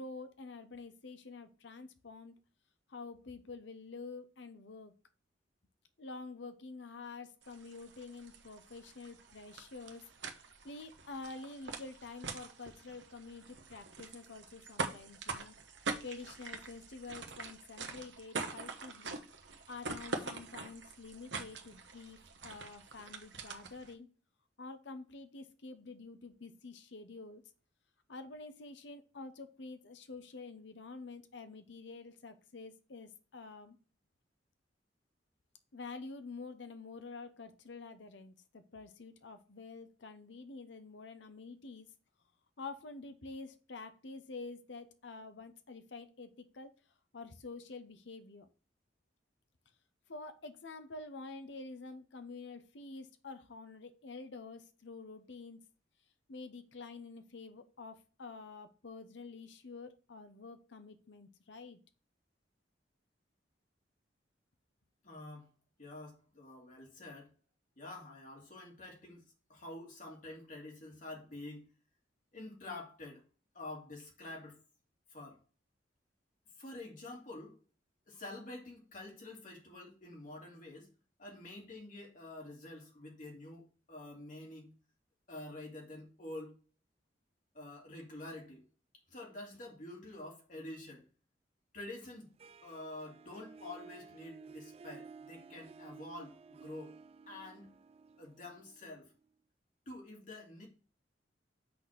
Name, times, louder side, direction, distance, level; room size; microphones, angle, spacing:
voice 1, 0.0-2.4 2.9-4.9 6.0-10.1 10.6-15.5 16.0-19.2 19.7-24.1 24.6-27.4 28.1-33.8 35.7-41.9 42.6-46.7 47.1-48.5 50.1-55.6 56.3-61.8, left 3 dB, 75° left, 0.8 m, -48 dB
sound 1, 7.4-23.9, right 4 dB, 80° right, 1.1 m, -44 dB
voice 2, 65.0-65.5 65.8-67.3 67.8-69.2 69.5-71.7 72.3-73.2 73.5-74.6 75.1-75.4 76.6-77.6 78.1-80.9 81.2-84.7 85.3-86.5 87.5-88.6 89.1-91.0 91.7-92.3 92.6-96.9 97.3-97.7 98.2-99.1 99.9-100.7, left 2 dB, 45° left, 2.4 m, -48 dB
Harp, 92.4-99.3, right 5 dB, 35° right, 0.3 m, -54 dB
5.9 x 4.2 x 6.0 m
head